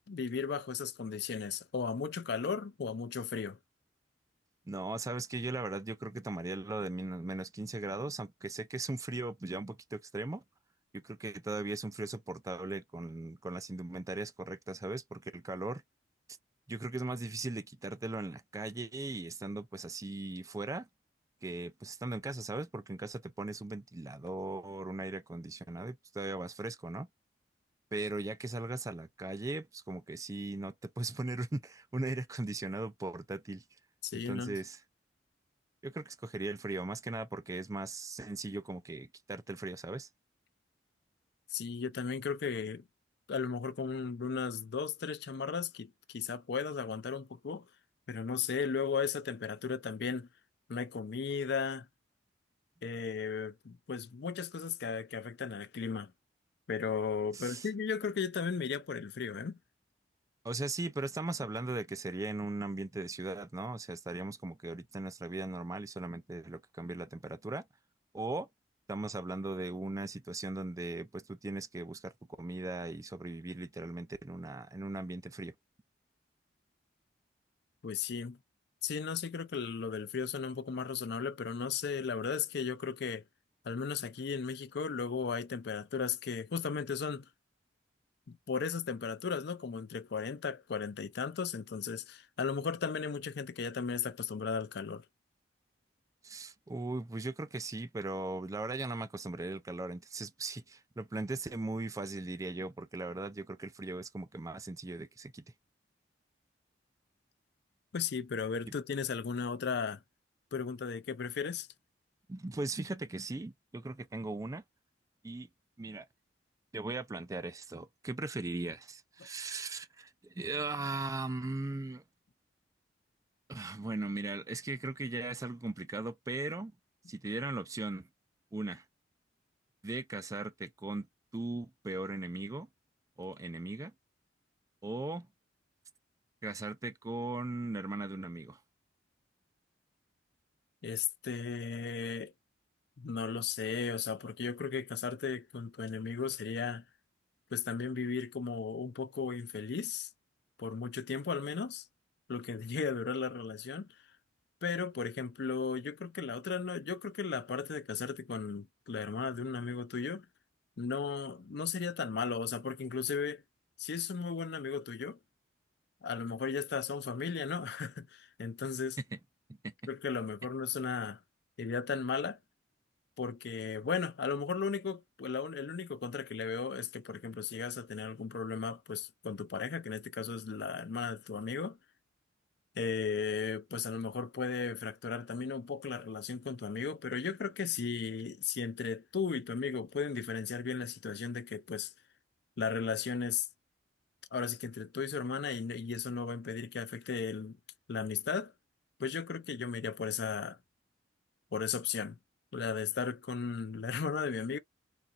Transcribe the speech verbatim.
vivir bajo esas condiciones, o a mucho calor o a mucho frío. No, sabes que yo la verdad yo creo que tomaría lo de menos, menos quince grados, aunque sé que es un frío pues ya un poquito extremo. Yo creo que todavía es un frío soportable con, con las indumentarias correctas, ¿sabes? Porque el calor yo creo que es más difícil de quitártelo en la calle y estando pues así fuera que pues estando en casa, ¿sabes? Porque en casa te pones un ventilador, un aire acondicionado y pues todavía vas fresco, ¿no? Pero ya que salgas a la calle, pues como que sí, no te puedes poner un, un aire acondicionado portátil. Sí, ¿no? Entonces, yo creo que escogería el frío, más que nada porque es más sencillo como que quitarte el frío, ¿sabes? Sí, yo también creo que a lo mejor con un- unas dos, tres chamarras qui- quizá puedas aguantar un poco, pero no sé, luego a esa temperatura también no hay comida, eh, pues muchas cosas que, que afectan al clima. Pero, pero sí, yo creo que yo también me iría por el frío, ¿eh? O sea, sí, pero estamos hablando de que sería en un ambiente de ciudad, ¿no? O sea, estaríamos como que ahorita en nuestra vida normal y solamente lo que cambia es la temperatura. O estamos hablando de una situación donde pues tú tienes que buscar tu comida y sobrevivir literalmente en una, en un ambiente frío. Pues sí, sí, no sé, creo que lo del frío suena un poco más razonable, pero no sé, la verdad es que yo creo que al menos aquí en México luego hay temperaturas que justamente son por esas temperaturas, ¿no? Como entre cuarenta, cuarenta y tantos, entonces a lo mejor también hay mucha gente que ya también está acostumbrada al calor. Uy, pues yo creo que sí, pero la verdad yo no me acostumbré al calor, entonces pues sí, lo planteaste muy fácil, diría yo, porque la verdad yo creo que el frío es como que más sencillo de que se quite. Pues sí, pero a ver, Y, ¿tú tienes alguna otra pregunta de qué prefieres? pues fíjate que sí, yo creo que tengo una y mira, te voy a plantear esto. ¿Qué preferirías? Ah, mm, bueno, mira, es que creo que ya es algo complicado, pero si te dieran la opción, una, de casarte con tu peor enemigo o enemiga, o casarte con la hermana de un amigo. Este, no lo sé, o sea, porque yo creo que casarte con tu enemigo sería, pues también vivir como un poco infeliz, por mucho tiempo al menos, lo que llegue a durar la relación. Pero, por ejemplo, yo creo que la otra no, yo creo que la parte de casarte con la hermana de un amigo tuyo no, no sería tan malo, o sea, porque inclusive si es un muy buen amigo tuyo, a lo mejor ya está, son familia, ¿no? Entonces, creo que a lo mejor no es una idea tan mala. Porque, bueno, a lo mejor lo único, pues, la un- el único contra que le veo es que, por ejemplo, si llegas a tener algún problema, pues, con tu pareja, que en este caso es la hermana de tu amigo, eh, pues a lo mejor puede fracturar también un poco la relación con tu amigo, pero yo creo que si, si entre tú y tu amigo pueden diferenciar bien la situación de que, pues, la relación es ahora sí que entre tú y su hermana y, no- y eso no va a impedir que afecte el- la amistad, pues yo creo que yo me iría por esa, por esa opción, la de estar con la hermana de mi amigo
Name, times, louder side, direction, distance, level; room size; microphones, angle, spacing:
voice 1, 0.1-3.6 34.0-34.6 41.5-42.8 43.3-47.6 48.1-50.3 50.7-51.9 52.8-56.1 56.7-59.6 77.8-78.4 78.8-83.2 83.6-87.3 88.3-95.0 107.9-110.0 110.5-111.7 140.8-142.3 143.0-146.8 147.5-150.1 150.6-151.9 152.3-153.9 154.6-160.3 160.8-163.4 163.8-165.2 166.0-169.0 169.9-171.2 171.6-172.4 173.2-181.8 182.8-191.9 192.6-193.5 194.3-197.6 197.9-198.5 199.0-200.6 201.5-202.2 202.5-204.6, left 6 dB, 65° left, 0.5 m, -35 dB
voice 2, 4.7-10.4 10.9-15.8 16.7-20.9 21.4-27.1 27.9-33.6 34.1-34.8 35.8-40.1 57.3-57.7 60.4-67.6 68.1-68.5 68.9-72.1 72.4-75.5 96.2-105.4 108.6-108.7 112.3-114.6 115.2-115.5 115.8-116.1 116.7-122.0 123.5-126.7 127.1-128.1 128.5-128.8 129.8-131.1 131.3-132.7 133.2-133.9 134.8-135.3 136.4-138.6 169.6-169.7, right 2 dB, 20° right, 0.3 m, -38 dB
4.1 x 2.6 x 2.3 m
head